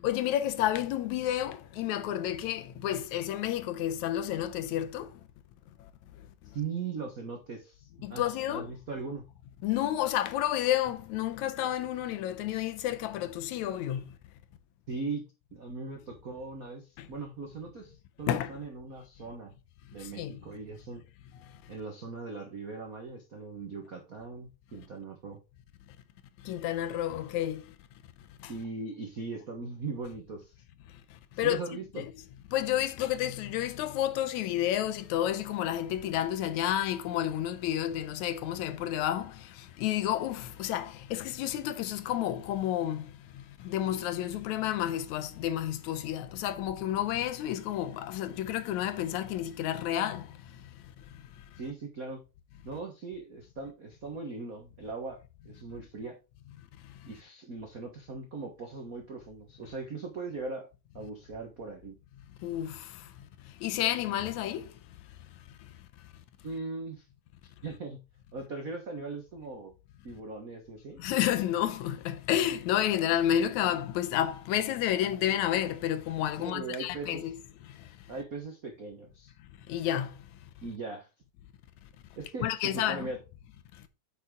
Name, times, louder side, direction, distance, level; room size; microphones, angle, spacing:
voice 1, 0.0-5.1 8.0-8.7 9.6-14.0 17.0-17.1 18.3-18.6 20.0-20.4 26.5-27.7 28.4-28.5 31.4-31.6 31.9-32.1 32.5-50.3 62.4-63.0 63.6-64.7 71.0-77.4 79.7-80.2 82.4-83.1, left 11 dB, 75° left, 2.0 m, -30 dB
voice 2, 6.4-8.2 8.5-9.2 14.9-19.6 19.9-21.0 21.7-25.4 28.5-30.5 31.4-32.0 51.5-52.2 52.6-56.2 57.0-60.7 60.9-62.0 66.4-67.0 67.6-68.0 68.3-69.7 70.0-71.0 76.4-77.2 78.1-79.3 80.6-81.1 82.2-83.2, right 4 dB, 55° right, 1.0 m, -39 dB
8.7 x 5.8 x 3.8 m
omnidirectional pair, 3.6 m